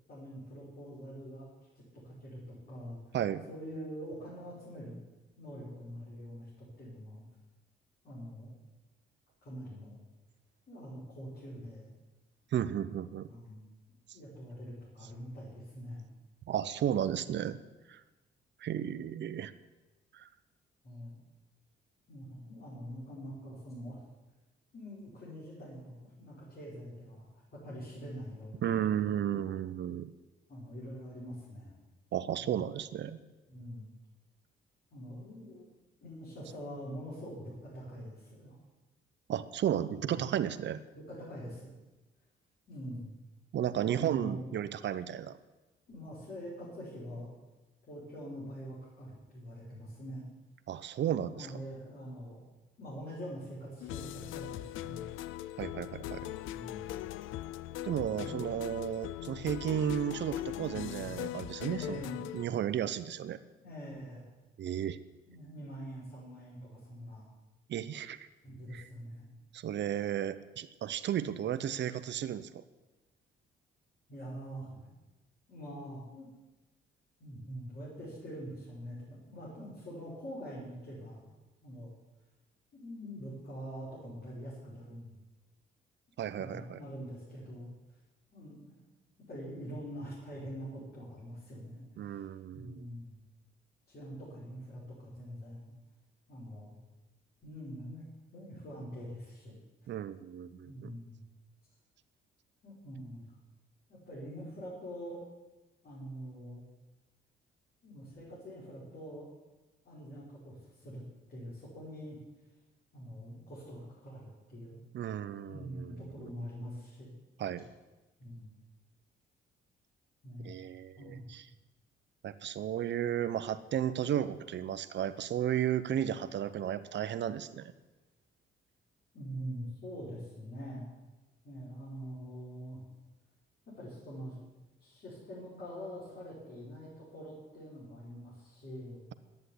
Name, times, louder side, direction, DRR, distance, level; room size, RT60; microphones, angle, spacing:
voice 1, 0.1-1.5 1.7-3.2 3.5-5.0 5.4-7.2 8.0-8.5 9.4-10.0 10.7-11.9 13.3-13.6 14.1-16.1 20.8-21.2 22.1-24.0 24.7-29.0 29.4-29.5 30.5-31.7 32.4-32.6 33.5-33.9 34.9-35.7 36.0-38.6 40.0-40.2 40.9-41.7 42.7-43.1 43.8-44.6 45.9-47.4 47.9-50.3 51.3-52.4 52.8-55.1 56.5-56.9 58.1-58.4 61.7-62.2 63.6-64.3 65.3-67.2 68.4-69.3 74.1-74.9 75.5-76.3 77.2-81.3 81.6-81.9 82.7-85.1 86.3-87.7 88.3-88.8 89.3-92.2 92.5-93.2 93.9-95.7 96.3-96.8 97.4-99.9 100.7-101.2 102.6-103.3 103.9-105.2 105.8-106.6 107.8-109.3 109.8-111.0 111.3-112.2 112.9-114.8 115.4-117.1 118.2-118.5 120.2-120.6 121.0-121.3 129.1-130.9 131.4-132.8 133.7-134.4 134.8-139.1, equal, 55° left, -8 dB, 6.0 m, -44 dB
voice 2, 3.1-3.5 12.5-13.3 16.5-17.6 17.9-18.0 18.6-19.5 20.1-20.3 28.6-30.1 32.1-33.2 39.3-40.8 43.5-45.4 50.7-51.5 55.6-56.3 57.8-63.4 64.6-65.0 67.7-68.2 68.7-68.8 69.5-72.6 86.2-86.8 92.0-92.9 99.9-100.9 114.9-116.1 117.4-117.6 120.4-121.4 122.2-127.7, right 10 dB, 65° right, 13 dB, 0.9 m, -34 dB
sound 1, 53.8-62.5, left 13 dB, 90° left, 0.5 m, -40 dB
11.0 x 9.5 x 10.0 m, 1.1 s
cardioid pair, 90°, 20 cm